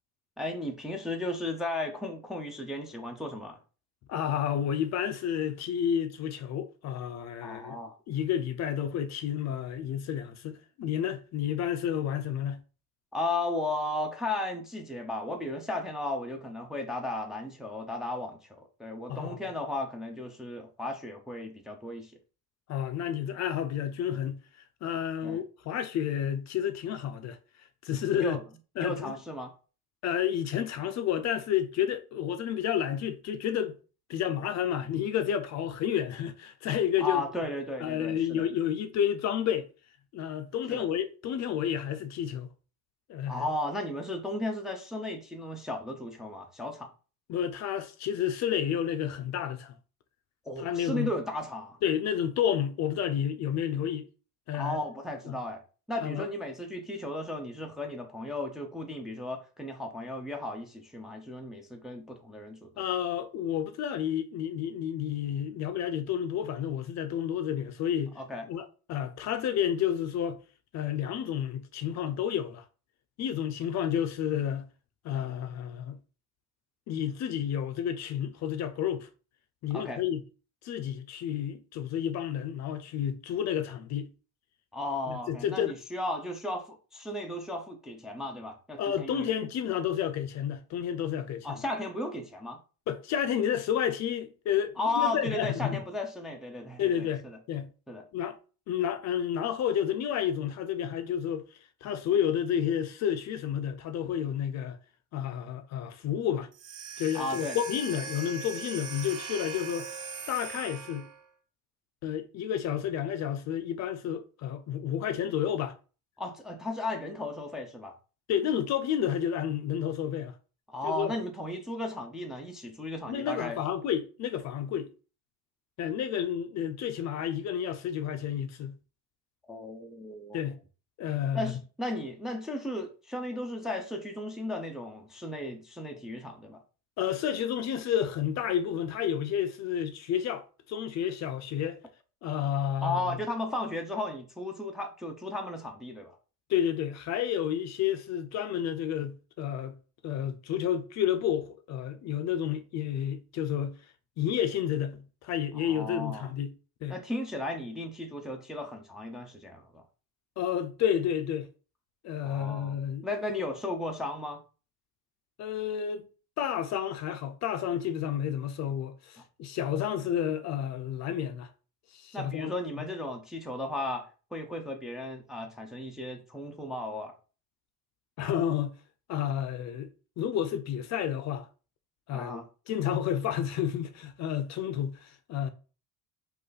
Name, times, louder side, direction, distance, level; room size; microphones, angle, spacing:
voice 1, 0.4-3.6 7.4-7.9 13.1-22.1 25.2-25.4 28.2-28.4 28.8-29.5 37.0-38.5 40.7-40.8 43.3-46.9 50.5-51.8 54.5-55.6 55.9-62.9 68.2-68.5 79.7-80.0 84.7-89.3 91.4-92.6 94.8-97.4 97.9-98.0 107.1-107.6 116.2-117.9 120.7-123.6 129.5-130.4 131.3-136.6 142.8-146.2 155.5-156.3 156.9-159.8 162.2-162.8 163.0-164.4 172.1-177.1 182.1-182.5, left 2 dB, ahead, 0.4 m, -35 dB
voice 2, 4.1-7.8 8.1-12.6 19.1-19.4 22.7-24.4 24.8-27.4 27.8-28.4 28.8-29.2 30.0-33.7 34.1-37.2 37.8-39.7 40.1-42.5 43.1-43.5 47.3-49.7 50.6-51.1 51.8-54.1 54.5-54.8 55.3-55.4 56.0-56.2 62.8-68.2 68.5-70.4 70.7-72.6 73.2-74.7 75.0-76.0 76.9-79.1 79.6-80.2 80.6-84.1 85.1-85.7 88.8-91.6 92.9-95.8 96.8-97.7 98.1-98.4 98.7-101.4 101.8-104.8 105.1-106.5 107.0-109.9 110.3-111.1 112.0-115.8 118.3-120.3 120.8-121.1 123.1-124.9 125.8-128.8 130.3-130.6 131.0-131.5 137.0-141.8 142.2-143.2 146.5-149.8 150.0-153.8 154.2-156.5 156.8-157.0 160.4-161.5 162.0-163.4 165.4-166.0 166.4-171.5 171.9-172.9 178.2-178.8 179.1-179.9 180.2-181.5 182.1-185.5, left 9 dB, 45° left, 0.5 m, -30 dB
sound 1, 106.5-111.3, right 5 dB, 90° right, 0.9 m, -40 dB
5.3 x 2.5 x 4.0 m
cardioid pair, 160°, 38 cm